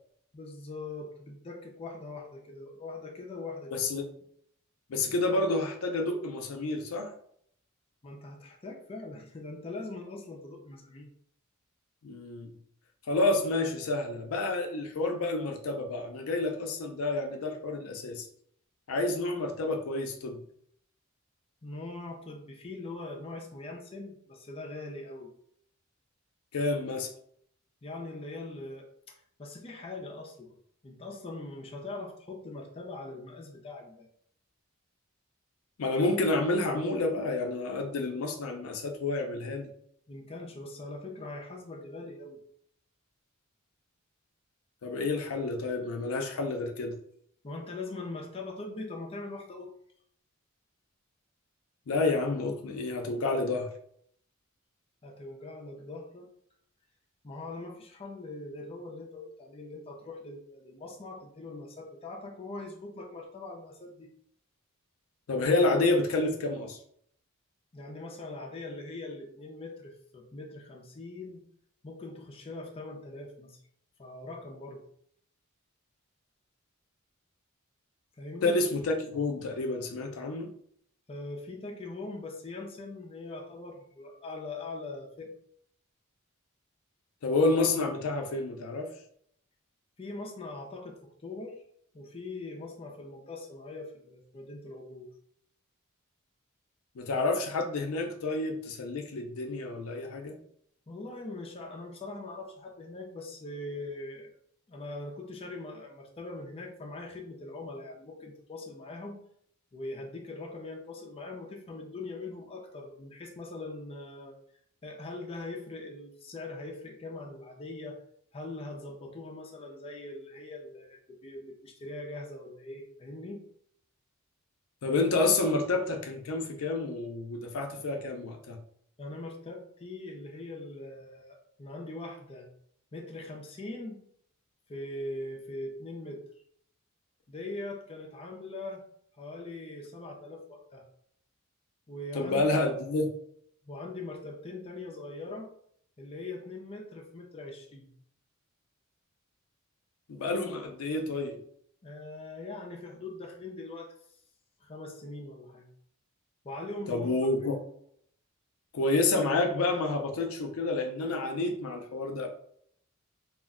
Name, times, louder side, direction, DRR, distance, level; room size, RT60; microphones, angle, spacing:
voice 1, 0.3-3.9 8.0-11.1 21.6-25.3 27.8-30.5 30.8-34.1 40.1-42.4 47.4-49.7 55.0-56.3 57.2-64.1 67.7-71.4 71.8-73.6 74.0-74.8 78.2-78.6 81.1-85.3 90.0-91.6 91.9-95.1 100.9-104.3 104.7-109.2 109.7-114.4 114.8-118.0 118.3-123.4 129.0-132.5 132.9-134.0 134.7-136.2 137.3-138.8 139.2-140.8 141.9-142.6 143.6-145.5 146.0-147.9 151.8-153.9 154.6-155.7 156.4-157.3, left 2 dB, 25° left, 1 dB, 0.4 m, -41 dB
voice 2, 3.7-4.1 4.9-7.1 12.0-12.5 13.1-18.3 18.9-20.4 26.5-27.1 35.8-39.7 44.8-47.0 51.9-53.7 65.3-66.8 78.4-80.5 87.2-88.9 97.0-100.4 124.8-128.6 142.1-143.1 150.1-151.4 156.9-157.6 158.7-162.3, left 2 dB, 80° left, 4 dB, 0.5 m, -29 dB
2.4 x 2.1 x 3.6 m, 0.65 s
head